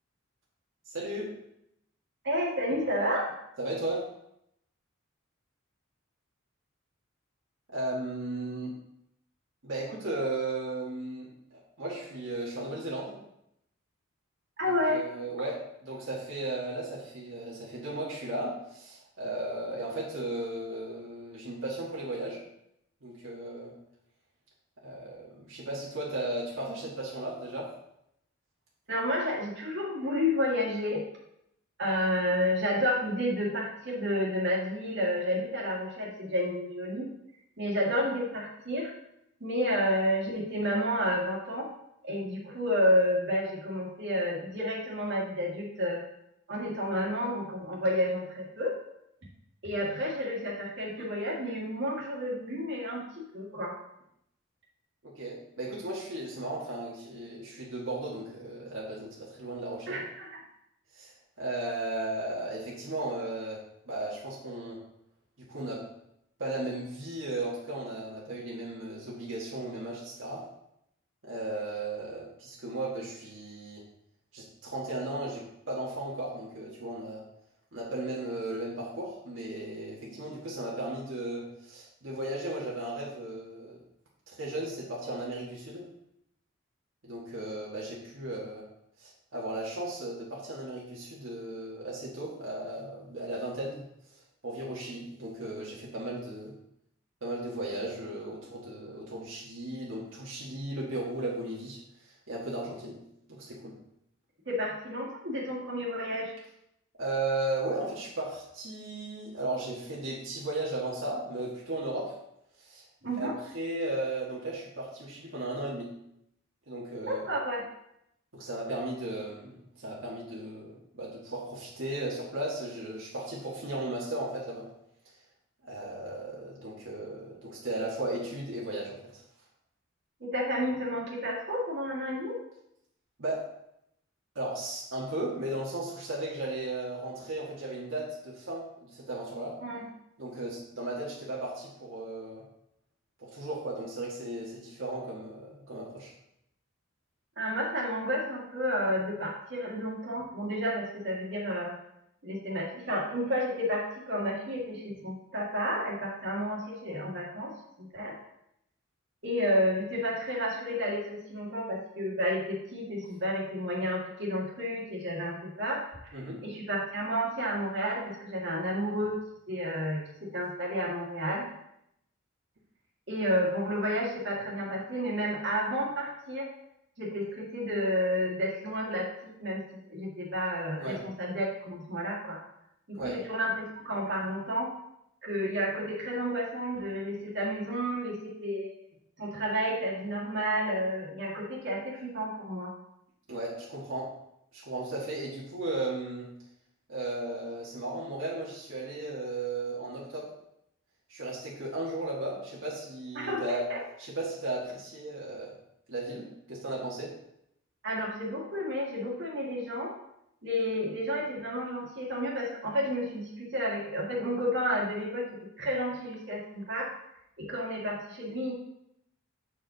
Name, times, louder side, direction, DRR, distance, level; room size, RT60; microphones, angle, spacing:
voice 1, 0.9-1.3 3.6-4.1 7.7-8.7 9.6-13.2 14.9-22.4 23.0-23.7 24.8-27.7 55.0-60.0 60.9-64.8 65.4-65.8 66.4-70.4 71.2-73.8 74.3-77.2 77.7-83.8 84.3-85.9 87.0-88.6 89.0-93.8 94.4-96.5 97.2-101.8 102.3-103.0 103.3-103.8 107.0-112.2 112.6-112.8 113.2-113.3 113.5-115.9 116.7-117.2 118.3-124.7 125.6-129.2 133.2-133.5 134.3-139.6 140.2-142.4 143.2-146.1 166.1-166.4 180.8-181.0 182.9-183.2 193.3-194.1 194.5-196.3 196.9-200.3 201.1-203.7 204.0-205.5 205.9-207.1, right 2 dB, 85° right, -5 dB, 1.6 m, -35 dB
voice 2, 2.2-3.3 14.6-15.0 28.9-31.0 31.8-37.1 37.6-38.9 39.4-41.7 42.0-46.0 46.5-48.7 49.6-53.0 53.3-53.7 59.9-60.4 80.1-80.2 104.5-106.3 113.0-113.3 117.0-117.6 130.2-132.4 139.6-139.8 147.4-151.7 152.2-157.5 157.9-158.2 159.2-169.2 169.5-171.4 173.1-176.5 177.0-179.6 179.9-182.4 182.9-184.7 185.2-188.7 189.2-192.7 203.2-203.8 207.8-209.9 210.4-216.9 217.4-218.5, equal, 60° right, -3 dB, 1.9 m, -31 dB
7.4 x 4.8 x 3.9 m, 0.78 s
head